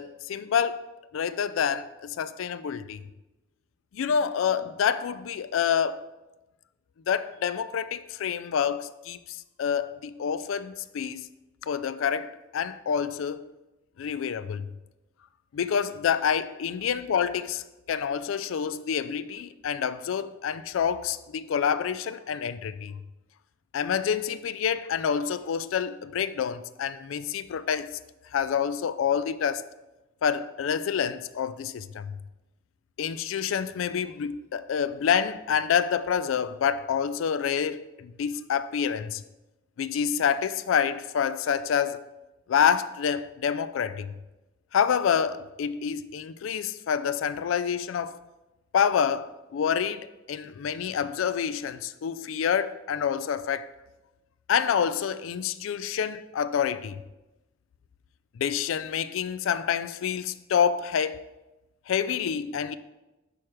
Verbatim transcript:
simple rather than sustainability. You know, uh, that would be uh, that democratic frameworks keeps uh, the open space for the correct and also reversible because the I, Indian politics can also shows the ability and observe and shocks the collaboration and entity. Emergency period and also coastal breakdowns and messy protest has also all the test for resilience of the system. Institutions may be bl- uh, blend under the pressure but also rare disappearance, which is satisfied for such as vast de- democratic. However, it is increased for the centralization of power worried in many observations who feared and also affect and also institution authority. Decision making sometimes feels top he- heavily and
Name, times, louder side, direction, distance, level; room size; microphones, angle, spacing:
voice 1, 0.0-3.0 3.9-6.1 7.1-11.3 11.6-13.4 14.0-14.7 15.5-23.0 23.7-28.0 28.3-29.7 30.2-32.2 33.0-39.2 39.8-42.0 42.5-44.1 44.7-48.2 48.7-53.7 54.5-57.0 58.3-61.2 61.9-62.8, left 7 dB, 80° left, 0.3 m, -27 dB
6.2 x 4.4 x 4.8 m
head